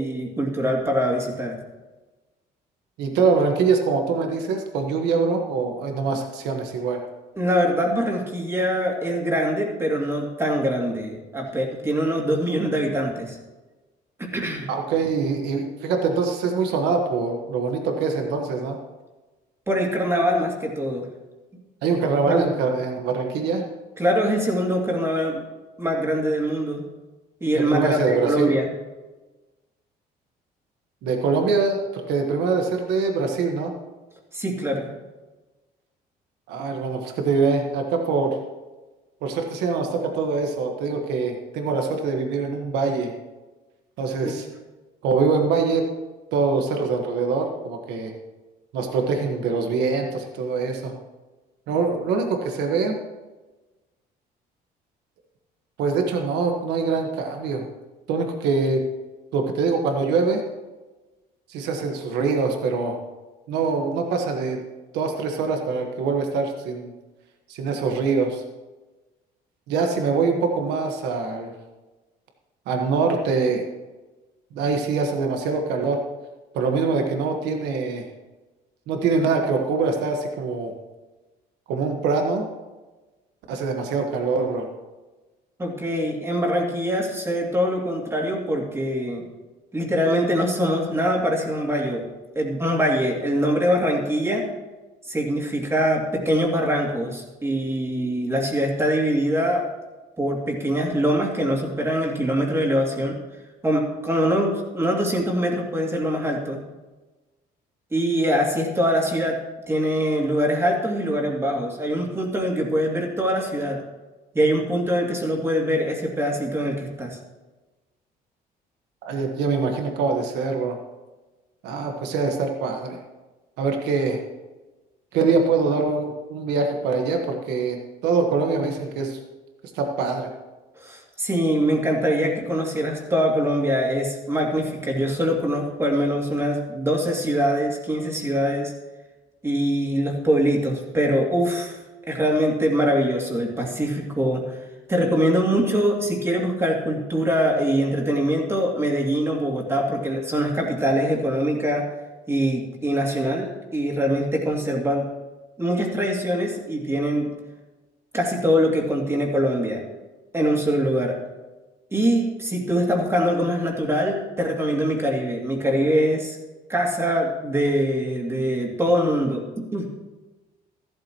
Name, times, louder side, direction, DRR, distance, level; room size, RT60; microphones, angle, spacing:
voice 1, 0.0-1.6 7.4-13.4 14.2-14.7 19.7-21.1 22.3-22.5 24.0-25.4 25.8-26.8 27.4-28.7 34.3-34.9 44.2-44.4 85.6-89.2 89.7-92.0 92.3-94.5 95.1-99.7 100.2-103.2 103.6-106.6 107.9-109.4 109.7-113.8 114.3-117.2 130.8-138.7 139.4-141.8 142.1-144.6 144.9-151.9 152.3-155.1 155.6-157.3 158.1-159.8 160.3-161.2 161.9-166.4 166.7-169.9, equal, 15° right, 0 dB, 2.6 m, -23 dB
voice 2, 3.0-7.0 14.7-18.8 21.8-23.6 27.7-28.5 31.0-33.7 36.5-38.4 39.2-43.1 44.0-44.5 45.0-45.8 46.3-48.1 48.7-50.9 51.7-53.0 55.8-57.6 58.1-58.8 59.3-60.4 61.5-63.0 63.5-64.6 64.9-66.9 67.5-68.4 69.7-71.5 72.7-73.7 74.5-76.0 76.5-78.0 78.9-80.7 81.7-82.5 83.5-84.7 119.0-120.8 121.6-123.0 123.6-124.2 125.1-129.2 129.7-130.3, right 4 dB, 85° right, 3 dB, 1.5 m, -24 dB
14.0 x 12.5 x 3.1 m, 1.2 s
cardioid pair, 110°, 17 cm